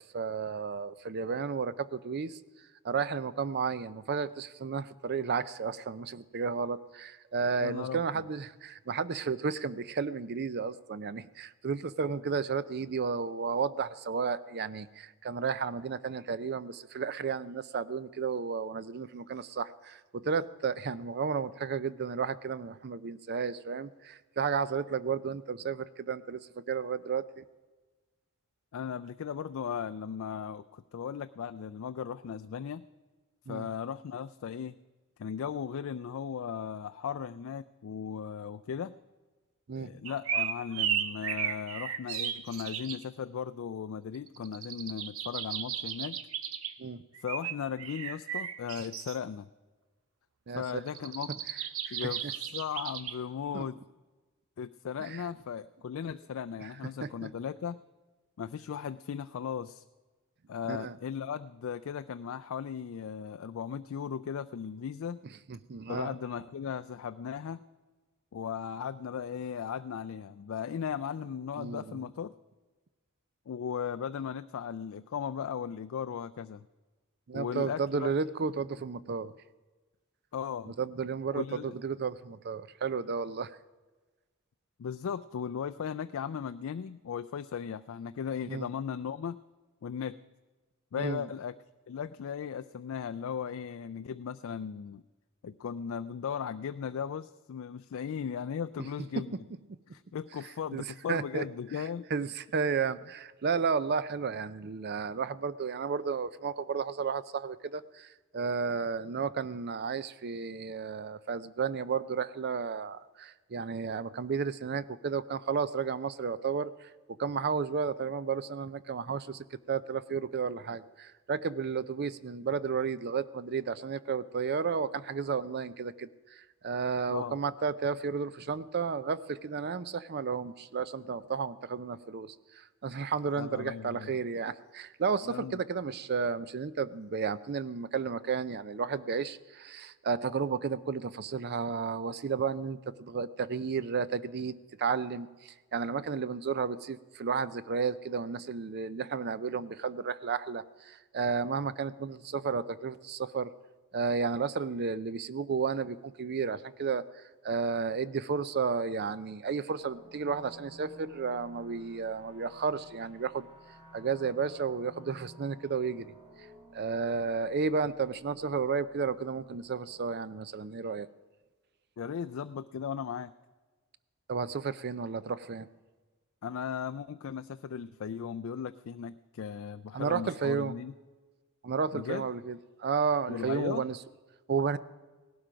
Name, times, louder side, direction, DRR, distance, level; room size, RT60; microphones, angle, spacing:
voice 1, 0.1-2.4 2.8-27.4 33.5-33.7 39.7-39.9 46.8-47.0 50.5-50.6 52.0-52.1 53.5-53.6 55.1-55.2 56.6-56.7 57.0-57.3 60.7-60.9 65.5-66.1 71.6-72.0 77.3-79.3 80.7-83.5 88.5-88.7 91.0-91.3 99.1-99.2 100.7-101.4 102.1-153.5 153.9-157.1 157.4-163.5 163.9-166.1 166.4-166.5 166.7-171.1 174.3-175.7 179.9-180.8 181.6-184.0 184.5-184.8, right 5 dB, 50° right, 17 dB, 0.5 m, -32 dB
voice 2, 7.6-8.2 28.7-32.8 33.5-34.8 35.2-38.9 39.7-46.2 47.2-49.5 50.5-51.3 51.9-53.8 54.6-57.8 58.4-59.8 60.5-65.2 65.9-67.6 68.3-72.3 73.5-76.7 77.3-78.1 80.3-80.7 81.3-81.8 84.8-89.4 89.8-90.2 90.9-91.6 91.9-95.0 95.4-99.4 99.9-102.1 127.1-127.4 133.4-134.1 135.2-135.6 172.0-173.3 176.4-180.9 181.9-182.3 183.3-183.8, left 7 dB, 65° left, 10 dB, 0.3 m, -37 dB
sound 1, 40.1-43.0 44.1-46.7 47.1-49.2 50.9-53.2, right 9 dB, 70° right, 0.9 m, -34 dB
sound 2, 159.8-170.4, equal, 30° right, 3.1 m, -55 dB
17.5 x 12.0 x 5.1 m, 1.3 s
head